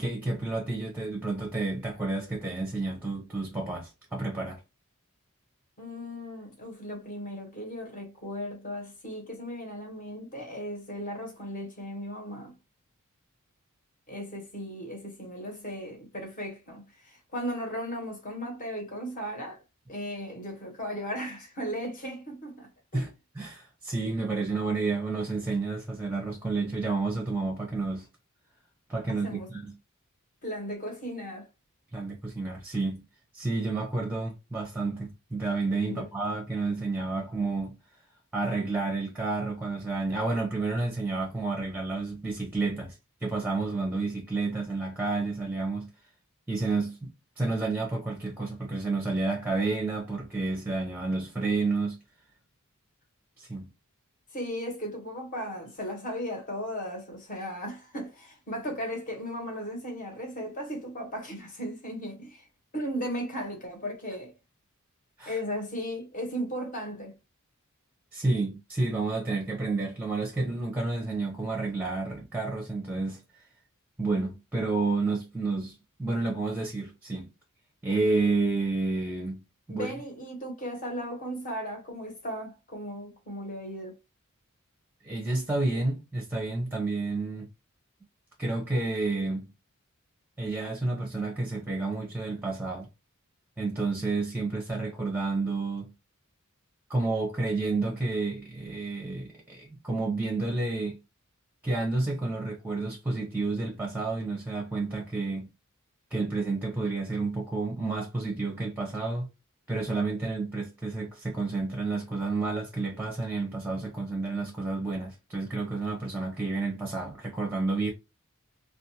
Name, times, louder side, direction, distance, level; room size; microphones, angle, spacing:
voice 1, 0.0-4.6 22.9-23.1 23.4-28.1 28.9-29.7 31.9-33.0 33.3-37.8 38.3-45.9 46.5-47.1 47.4-52.0 53.4-53.7 65.2-65.3 68.1-73.2 74.0-77.3 77.8-79.9 85.0-87.5 88.4-89.5 90.4-92.9 93.6-95.9 96.9-101.0 101.6-105.5 106.1-109.3 109.7-117.9, right 3 dB, 10° right, 0.6 m, -30 dB
voice 2, 5.8-12.5 14.1-19.6 19.9-23.1 29.1-29.5 30.4-31.5 35.9-36.0 54.3-62.5 62.7-64.3 65.3-67.2 79.7-84.0, equal, 40° left, 1.1 m, -36 dB
2.5 x 2.3 x 2.8 m
head